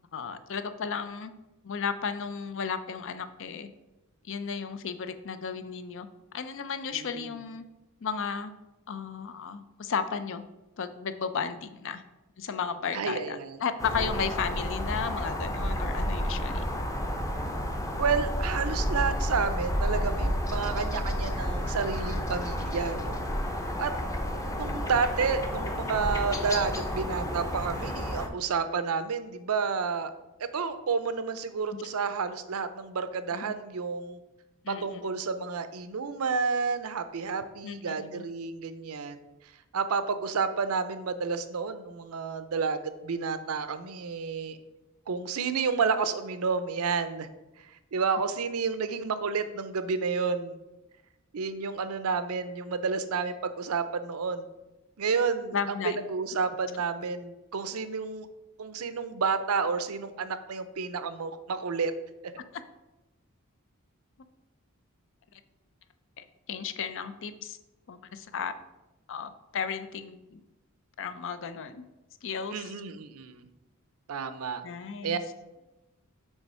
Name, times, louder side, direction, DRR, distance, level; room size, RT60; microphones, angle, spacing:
voice 1, 0.1-1.3 1.6-3.7 4.2-7.7 8.0-8.5 8.9-10.4 10.8-12.0 12.4-16.7 33.3-33.5 34.6-35.1 37.6-38.2 55.5-56.0 62.5-62.6 65.3-65.4 66.2-67.6 67.9-68.5 69.1-70.4 71.0-71.8 72.2-72.8 74.6-75.2, left 6 dB, 60° left, 11 dB, 0.5 m, -34 dB
voice 2, 6.9-7.3 12.9-13.6 18.0-23.2 23.8-23.9 24.5-30.1 30.4-34.2 34.7-39.2 39.7-44.6 45.1-47.3 47.6-50.6 51.3-54.4 55.0-55.5 56.1-58.3 58.6-61.9 62.2-62.3 72.5-73.4 74.1-74.6 75.0-75.2, right 5 dB, 80° right, 11 dB, 0.6 m, -30 dB
sound 1, 13.8-28.3, equal, 15° left, 0.6 m, -31 dB
7.1 x 3.3 x 5.4 m, 1.0 s
head